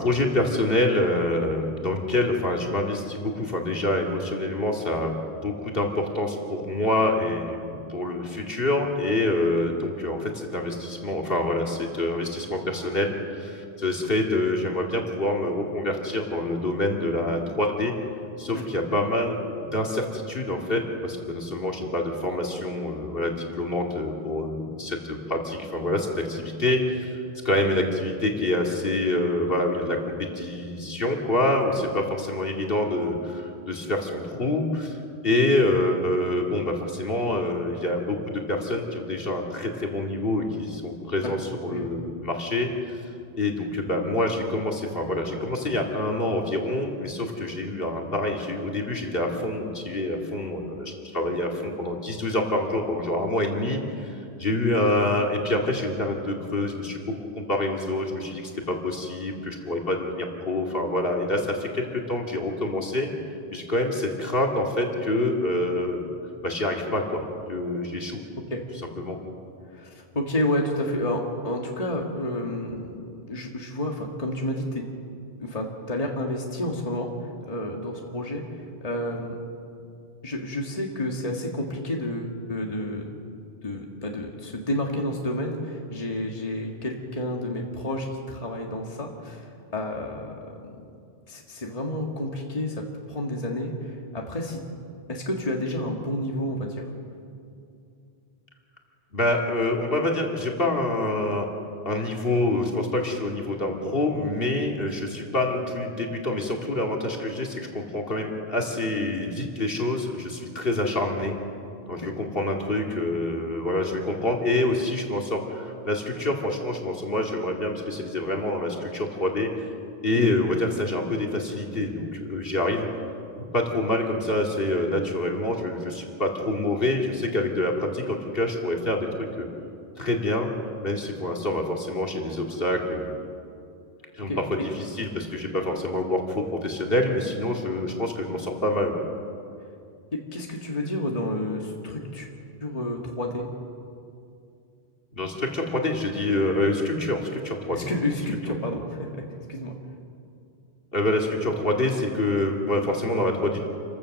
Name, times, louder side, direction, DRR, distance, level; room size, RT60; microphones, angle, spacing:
voice 1, 0.0-5.2 5.4-17.9 18.4-27.1 27.4-35.0 35.2-43.0 43.4-63.1 63.5-66.0 66.4-68.2 69.0-69.2 99.1-101.5 101.9-111.4 111.9-119.5 120.0-122.9 123.4-129.5 130.0-130.5 130.8-133.1 134.1-139.0 145.1-147.9 150.9-153.7, left 1 dB, 55° left, 1 dB, 2.6 m, -26 dB
voice 2, 18.5-18.8 26.7-26.8 41.2-41.3 41.7-41.9 68.5-68.6 69.7-74.8 75.4-79.4 80.2-83.1 83.6-90.8 91.3-92.8 93.1-94.6 95.1-96.9 112.0-112.1 120.1-120.3 134.2-134.4 140.3-142.3 142.6-143.5 147.7-149.2 149.5-149.7, left 1 dB, 35° left, 0 dB, 1.9 m, -30 dB
29.0 x 15.5 x 6.6 m, 2.5 s
omnidirectional pair, 1.1 m